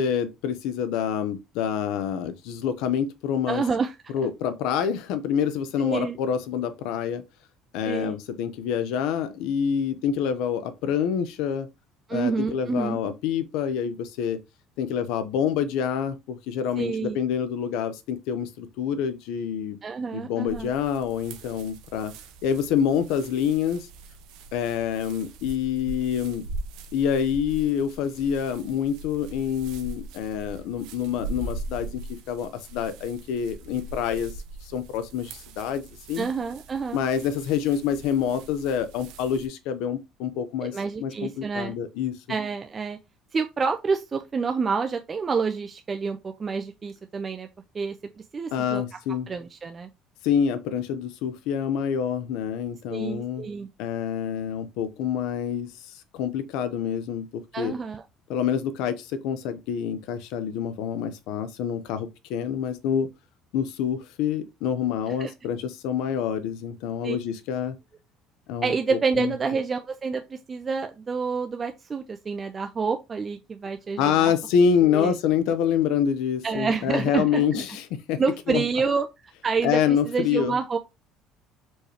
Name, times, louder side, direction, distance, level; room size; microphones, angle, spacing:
voice 1, 0.0-3.6 4.1-7.2 7.7-11.7 12.1-14.4 14.8-19.8 20.1-22.1 22.4-23.9 24.5-26.4 26.9-32.0 32.3-34.3 34.6-36.3 36.9-40.7 41.0-42.1 48.5-49.3 50.2-53.5 53.8-55.7 56.1-57.3 57.6-57.7 58.3-63.1 63.5-67.8 68.5-69.3 74.0-78.2 78.5-78.6 79.6-80.5, left 8 dB, 75° left, 0.7 m, -27 dB
voice 2, 3.5-3.9 5.8-6.2 7.8-8.2 12.1-13.0 16.8-17.2 19.8-20.7 36.2-37.0 40.6-41.8 42.3-43.0 43.3-47.5 47.7-48.0 48.3-48.8 49.3-49.9 52.9-53.7 57.5-58.0 65.2-65.3 67.0-67.2 68.6-74.3 74.8-75.1 76.4-77.6 78.2-79.1 79.4-80.8, right 5 dB, 20° right, 0.3 m, -28 dB
sound 1, 20.5-39.5, right 3 dB, 80° right, 0.7 m, -41 dB
4.5 x 3.2 x 2.8 m
cardioid pair, 160°, 0 cm